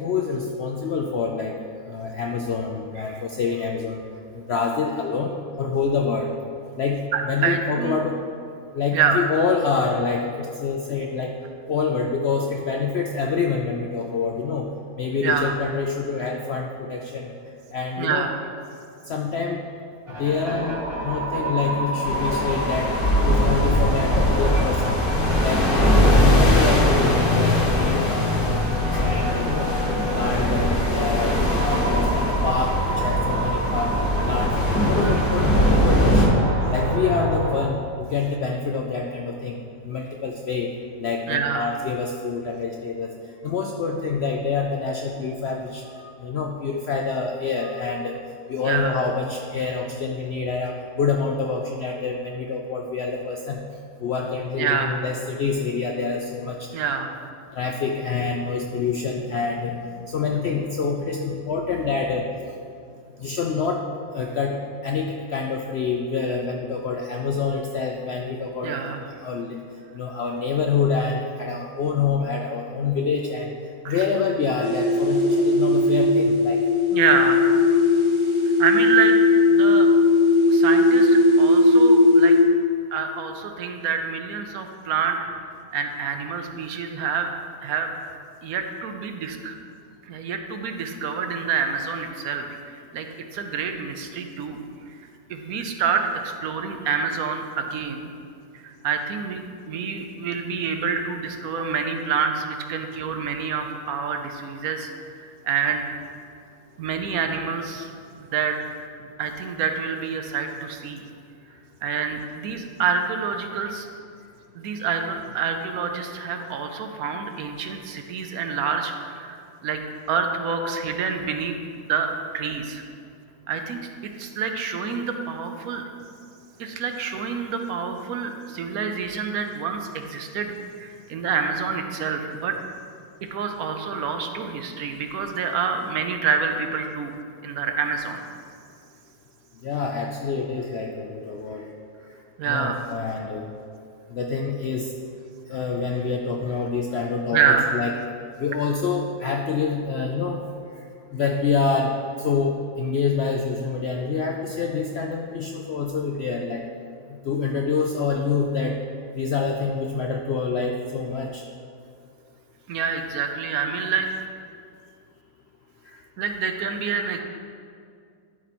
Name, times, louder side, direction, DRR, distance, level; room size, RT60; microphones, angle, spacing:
voice 1, 0.0-1.6 1.9-4.0 4.3-6.3 6.8-7.0 7.2-8.2 8.7-11.3 11.7-14.7 15.0-17.3 17.7-18.3 19.1-19.6 20.2-20.8 21.0-22.9 23.2-25.0 25.4-25.7 26.0-29.7 30.1-31.3 31.6-33.9 34.2-34.5 34.8-36.4 36.7-40.7 41.0-43.1 43.4-48.2 48.5-53.6 54.0-56.7 57.5-62.3 63.2-63.8 64.1-64.5 64.8-68.8 69.2-69.6 69.9-73.5 73.8-76.6 135.1-135.2 139.6-141.7 142.5-143.5 144.1-144.9 145.5-147.9 148.4-150.4 151.1-156.6 157.2-158.8 159.2-161.4, left 5 dB, 70° left, 2 dB, 0.6 m, -26 dB
voice 2, 7.1-8.0 8.9-9.2 15.2-15.5 18.0-18.4 41.3-41.7 48.6-49.0 54.6-55.0 56.7-57.1 68.6-69.1 73.8-74.0 76.9-77.4 78.4-79.2 79.5-79.9 80.5-82.4 82.9-85.2 85.7-87.3 87.6-87.9 88.4-89.5 90.0-94.6 94.9-95.0 95.3-98.1 98.5-105.9 106.8-107.9 108.3-108.6 109.0-111.0 111.8-113.9 114.5-119.8 120.1-122.8 123.5-123.8 124.2-125.8 126.6-130.5 130.8-132.6 133.3-138.2 142.4-142.8 147.3-147.7 162.7-164.1 166.2-167.2, right 6 dB, 75° right, 6 dB, 1.1 m, -27 dB
sound 1, 20.1-37.7, left 1 dB, 40° right, 1.4 m, -27 dB
sound 2, 22.0-36.3, equal, 40° left, 1.2 m, -21 dB
sound 3, 74.6-82.4, left 2 dB, 25° right, 0.8 m, -17 dB
12.0 x 4.4 x 4.2 m, 2.4 s
omnidirectional pair, 1.6 m